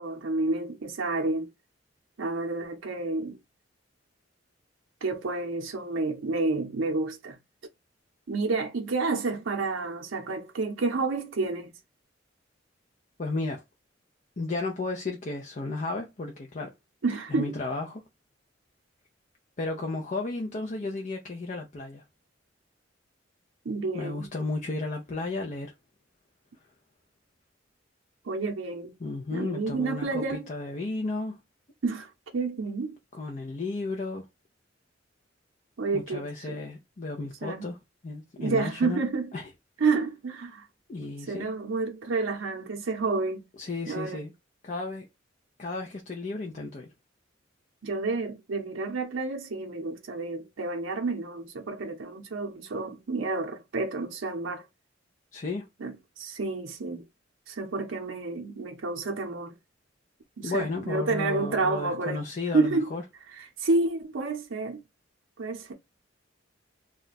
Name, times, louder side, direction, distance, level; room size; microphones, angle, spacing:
voice 1, 0.0-1.5 2.2-3.4 5.0-7.4 8.3-11.7 17.0-17.6 23.6-24.3 28.2-28.9 29.3-30.5 31.8-33.0 35.8-36.6 37.4-37.7 38.4-39.3 39.8-40.7 41.3-43.4 43.9-44.2 47.8-54.7 55.8-57.1 57.5-59.5 60.4-62.2 62.5-62.9 63.3-64.8 65.4-65.7, right 3 dB, 80° right, 0.6 m, -30 dB
voice 2, 13.2-13.6 14.4-16.7 17.3-18.0 19.6-22.0 23.9-25.7 29.0-31.4 33.1-34.2 35.9-37.8 38.0-39.0 39.3-39.5 40.9-41.5 43.6-44.3 44.6-45.1 45.6-46.9 55.3-55.7 60.4-63.0, left 3 dB, 40° left, 0.5 m, -33 dB
2.4 x 2.2 x 3.9 m
head